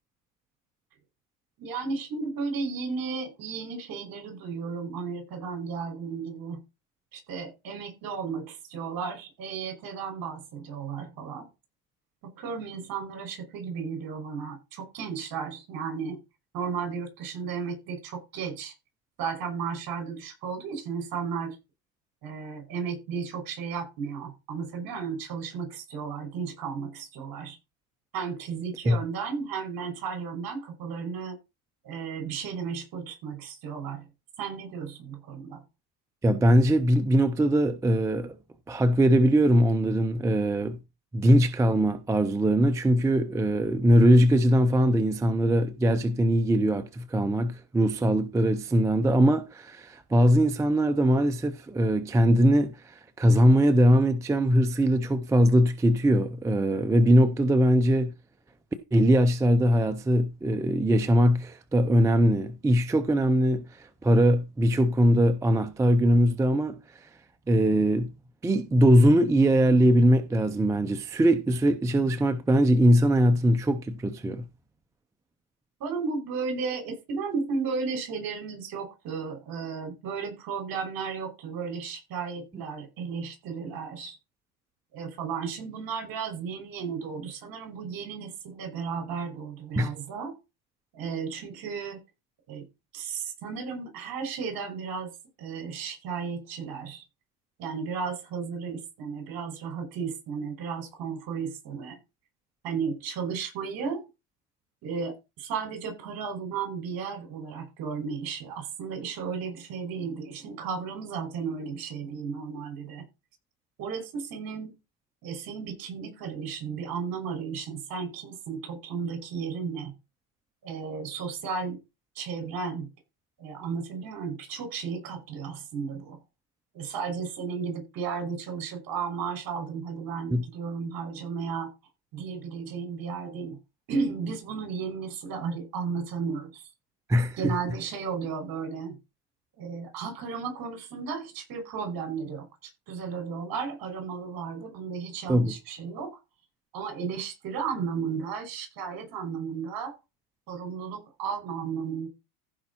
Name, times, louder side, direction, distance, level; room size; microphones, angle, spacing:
voice 1, 1.6-6.6 7.1-11.5 12.4-16.2 16.5-18.7 19.2-21.6 22.2-27.6 28.1-31.4 31.8-34.0 34.4-35.6 75.8-84.2 84.9-90.3 90.9-92.0 92.5-92.6 92.9-95.1 95.4-97.0 97.6-102.0 102.6-104.0 104.8-113.0 113.8-114.7 115.2-119.9 120.6-121.8 122.1-122.9 123.4-126.2 126.7-131.7 132.1-133.6 133.9-136.7 137.4-139.0 139.6-142.5 142.9-146.1 146.7-149.9 150.5-152.1, right 5 dB, 50° right, 6.2 m, -34 dB
voice 2, 36.2-38.4 38.7-40.8 41.1-58.1 58.9-66.8 67.0-67.1 67.5-68.1 68.4-74.4 89.8-89.9 130.3-130.4 137.1-137.5 145.3-145.5, equal, 5° right, 0.5 m, -21 dB
15.0 x 5.4 x 4.3 m
supercardioid pair, 140°, 47 cm